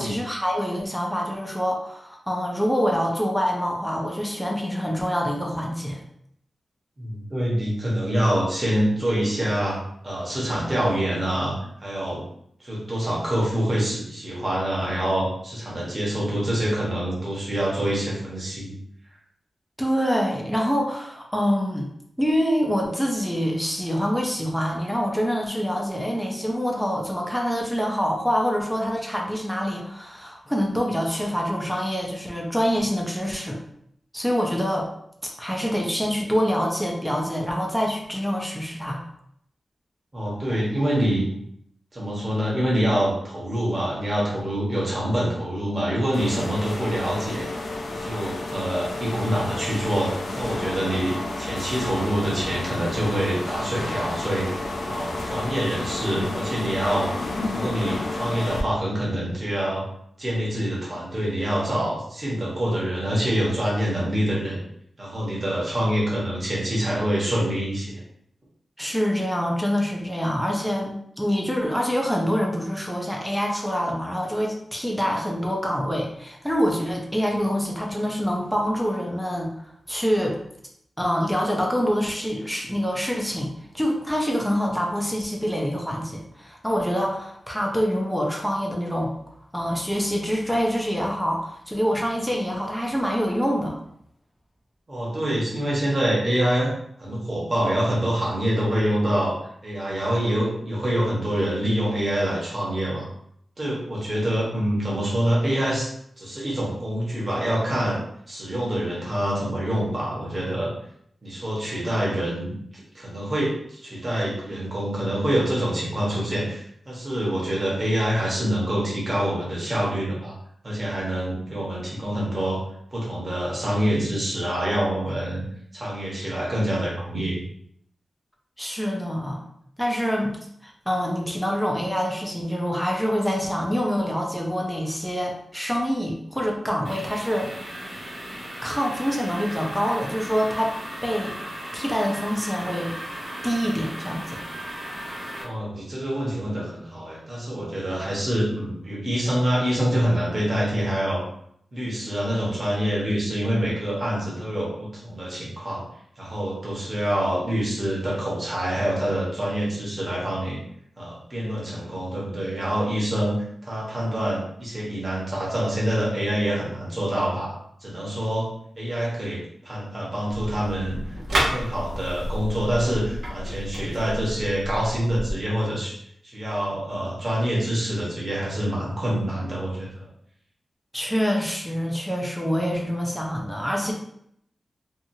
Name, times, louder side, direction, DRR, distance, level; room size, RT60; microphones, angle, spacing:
voice 1, 0.0-6.0 19.8-21.9 22.2-33.6 34.1-34.9 35.4-39.0 68.8-79.5 79.9-80.4 81.0-89.1 89.5-93.8 128.6-129.4 129.8-137.5 138.6-140.7 141.0-143.0 143.4-144.4 180.9-183.9, equal, ahead, -1 dB, 0.4 m, -26 dB
voice 2, 7.0-11.5 11.8-12.2 12.6-18.8 40.1-41.2 41.9-47.5 47.9-54.5 54.9-57.1 57.5-59.8 60.2-64.6 65.0-68.0 94.9-96.7 97.0-99.3 99.6-103.1 103.6-105.9 106.2-108.0 108.3-110.7 111.2-112.5 112.9-120.3 120.6-122.6 122.9-125.4 125.7-127.4 145.4-151.2 151.7-155.8 156.2-160.6 161.0-163.3 163.6-167.5 167.8-168.5 168.8-171.0 171.3-176.0 176.2-180.1, equal, 30° right, -5 dB, 1.0 m, -26 dB
sound 1, 46.1-58.6, left 2 dB, 75° left, 0.4 m, -31 dB
sound 2, 136.8-145.4, equal, 50° right, 1.3 m, -36 dB
sound 3, 170.3-175.3, equal, 70° right, 0.7 m, -30 dB
2.8 x 2.4 x 2.7 m, 0.71 s
wide cardioid pair, 170°, 0 cm